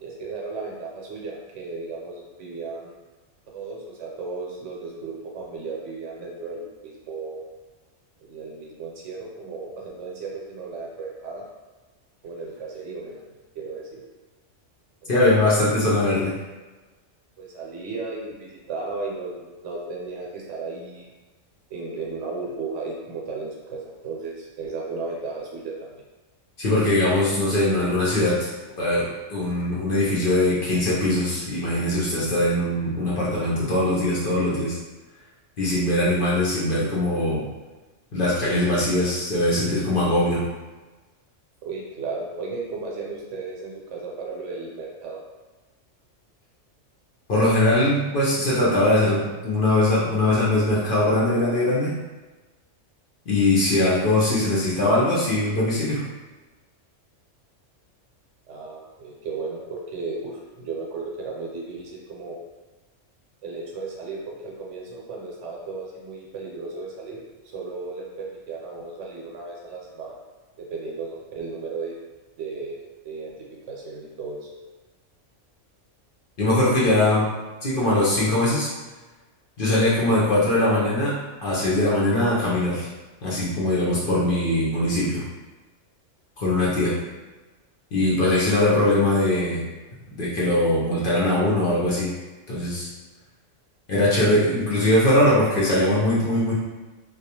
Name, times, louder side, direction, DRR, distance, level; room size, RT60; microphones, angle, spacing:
voice 1, 0.0-3.0 3.5-7.4 8.2-11.4 12.2-13.2 13.5-14.0 15.0-15.7 17.4-21.1 21.7-26.0 41.6-45.2 58.5-62.4 63.4-67.2 67.4-70.2 70.6-72.0 72.4-73.3 73.7-74.5, right 4 dB, 75° right, -3 dB, 0.9 m, -35 dB
voice 2, 15.1-16.3 26.6-34.8 35.6-37.5 38.1-40.4 47.3-52.0 53.3-56.0 76.4-77.3 77.6-78.7 79.6-82.9 83.2-85.2 86.4-86.9 87.9-89.6 90.1-92.1 92.5-92.9 93.9-96.5, left 1 dB, 55° left, -7 dB, 0.7 m, -21 dB
2.3 x 2.3 x 2.8 m, 1.2 s
omnidirectional pair, 1.3 m